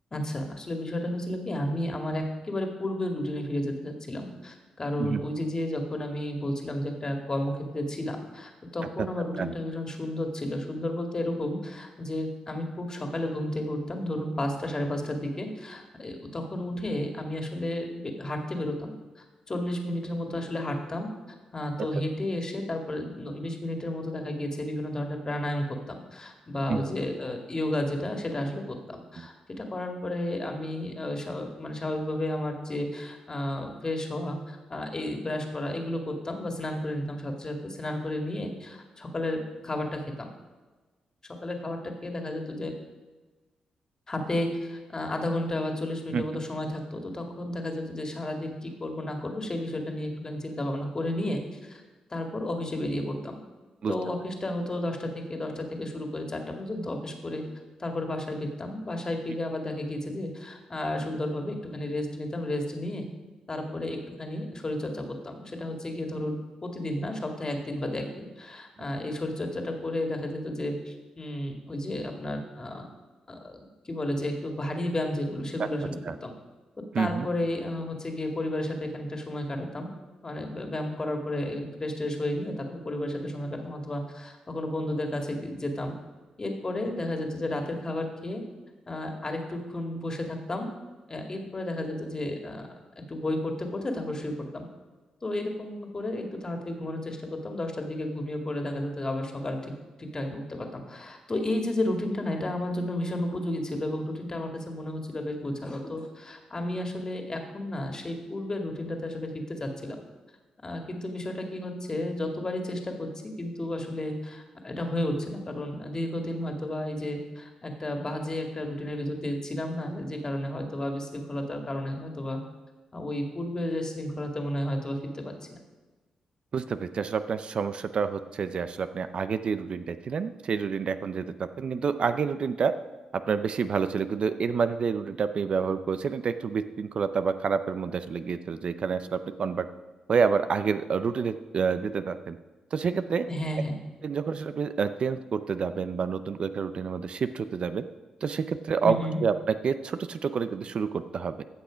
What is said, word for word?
আচ্ছা, আসলে বিষয়টা হয়েছিল কি আমি আমার এক্কেবারে পূর্বের রুটিনে ফিরে যেতে চাচ্ছিলাম। কারণ হুম। ওই যে, যে যখন আমি বলছিলাম যে একটা কর্মক্ষেত্রে ছিলাম, তো আচ্ছা, তখন আচ্ছা, আমার আচ্ছা। রুটিনটা ভীষণ সুন্দর ছিল। সুন্দর বলতে এরকম যে আমি খুব সকালে ঘুম থেকে উঠতাম ধরুন পাঁচটা সাড়ে পাঁচটা টার দিকে। এ তখন উঠে আমি আসলে বে হাঁটতে বেরোতাম। চল্লিশ মিনিটের মতো আসলে হাঁটতাম। আ তো আচ্ছা, আচ্ছা। হেঁটে এসে তারপরে ন বিশ মিনিটের মতো দেখা গিয়েছে বিভিন্ন ধরনের প্রাণায়াম করতাম। বা হুম, ওই হুম। যে আ ইয়োগা যেটা সেটা আসলে করতাম। এটা করার পরে আমি আ স্বা মানে স্বাভাবিকভাবে আমার যে আ ফ্রেশ হওয়া, আ এই ব্রাশ করা এগুলো করতাম বা স্নান করে নিতাম সাথে, সাথে স্নান করে নিয়ে সকালের খাবারটা খেতাম। সকালের খাবারটা খেয়ে দেখা যেত যে হাতে আ আধা ঘন্টা বা চল্লিশ হুম, মিনিটের হুম। মতো সময় থাকতো। তো তখন দেখা যেত যে সারাদিন কি করব না করব সেই বিষয়টা নিয়ে একটুখানি চিন্তা ভাবনা করে নিয়ে তারপর অফিসে বেরিয়ে পড়তাম। তো বুঝতে অফিসটা হতো দশটা থেকে দশটা থেকে শুরু করে চারটা পর্যন্ত অফিস করে তারপরে বাসায় ফিরতাম। বাসায় ফিরে আবার দেখা গিয়েছে যে আ সুন্দরভাবে একটুখানি রেস্ট নিতাম। রেস্ট নিয়ে তারপরে একটুখানি শরীরচর্চা করতাম। সেটা হচ্ছে গিয়ে ধরুন প্রতিদিন না সপ্তাহে এক দিন বাদে এক দিন। আ এই শরীরচর্চাটা করে দেখা যেত যে উম ওই যে আপনার আ আ কি বলে যে একটু ভারী ব্যায়াম যেগুলো সেগুলো আচ্ছা, আসলে আচ্ছা। করতাম। তো হুম, হুম। তারপরে আ হচ্ছে গিয়ে পরিবারের সাথে খানিকটা সময় কাটাতাম। মানে ব্যা ব্যায়াম করার পরে ফ্রেশ-ট্রেশ হয়ে নিয়ে তারপর পরিবারের সাথে সময় কাটাতাম অথবা কখনো বন্ধুদের কাছে গে যেতাম। এরপরে দেখা যেত যে রাতের খাবার খেয়ে আ আরেকটুক্ষণ বসে থাকতাম। অ্যা এরপরে দেখা যেত যে আ একটু বই পড়তে, পড়তে তারপর শুয়ে পড়তাম। তো এরকম করে একটু তাড়াতাড়ি ঘুমানোর চেষ্টা করতাম। দশটা টার দিকে ঘুমিয়ে পড়লে দেখা যেত যে আবার সকাল ঠিক ঠিকঠাক উঠতে পারতাম। তো এই যে, যে রুটিনটা না এটা আমার জন্য ভীষণ উপযোগী ছিল এবং রুটিনটা আমার কাছে মনে হচ্ছিল বেশ গোছালো। তো আমি আসলে এখন না সেই পূর্বের রুটিনটাতে আসলে ফিরতে চাচ্ছিলাম। আ কিন্তু বিষয়টা কি হচ্ছে যতবারই চেষ্টা করছি কিন্তু আসলে আ এটা হয়ে উঠছে না। কারণ দীর্ঘদিন হয়তোবা এই যে একটা বাজে একটা রুটিনের ভেতর দিয়ে ছিলাম না? যে কারণে হয়তোবা বিশৃঙ্খলতার কারণে হয়তোবা আ ওই পূর্বের যে শৃঙ্খলাতে মনে হয় হয়তোবা ফিরতে পারছি না। বুঝতে পেরেছি। আসলে আপনার সমস্যাটা হচ্ছে যে আসলে আপনি আগে যে রুটিনটায় ছিলেন, সেই রুটিনটা এখন যেতে চাচ্ছেন। কিন্তু আগের রুটিনটা আপনার বেশি ভালো ছিল। কিন্তু এর মাঝে যে রুটিনটা আপনি ব্যবহার করেছেন, এটা একটু বিশৃঙ্খলতা বা খারাপের মধ্যে আসলে গিয়েছিল। যেখানে আসলে আপনি কনভার্ট হয়ে আবার আগের আ রুটিনে আ যেতে চাচ্ছেন। তো সেক্ষেত্রে হ্যাঁ, একটা হ্যাঁ। রুটিন যখন আসলে আপনি আ চেঞ্জ করতে যাবেন বা নতুন করে একটা রুটিনের মধ্যে শিফট হতে যাবেন, তো সেক্ষেত্রে হুম, হুম। অবশ্যই আপনাকে ছোট, ছোট করে কিন্তু শুরু করতে হবে।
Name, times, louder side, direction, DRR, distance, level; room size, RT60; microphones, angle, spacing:
voice 1, 0.1-18.9 19.5-21.1 21.5-40.3 41.4-42.7 44.1-51.8 52.1-53.4 53.9-57.4 57.8-63.1 63.5-66.4 66.6-72.9 73.3-73.6 73.9-76.3 77.0-79.9 80.2-85.9 86.4-88.4 88.9-90.7 91.1-92.7 93.0-94.7 95.2-99.7 100.0-110.0 110.6-113.1 113.4-122.4 122.9-125.6 143.3-143.8 148.8-149.2, left 1 dB, 35° left, 3 dB, 2.1 m, -32 dB
voice 2, 76.9-77.3 126.5-131.2 131.6-132.7 133.1-139.7 140.1-142.4 142.7-143.3 144.0-147.9 148.2-151.4, right 6 dB, 60° right, 11 dB, 0.5 m, -28 dB
15.0 x 6.1 x 5.1 m, 1.2 s
cardioid pair, 65°, 2 cm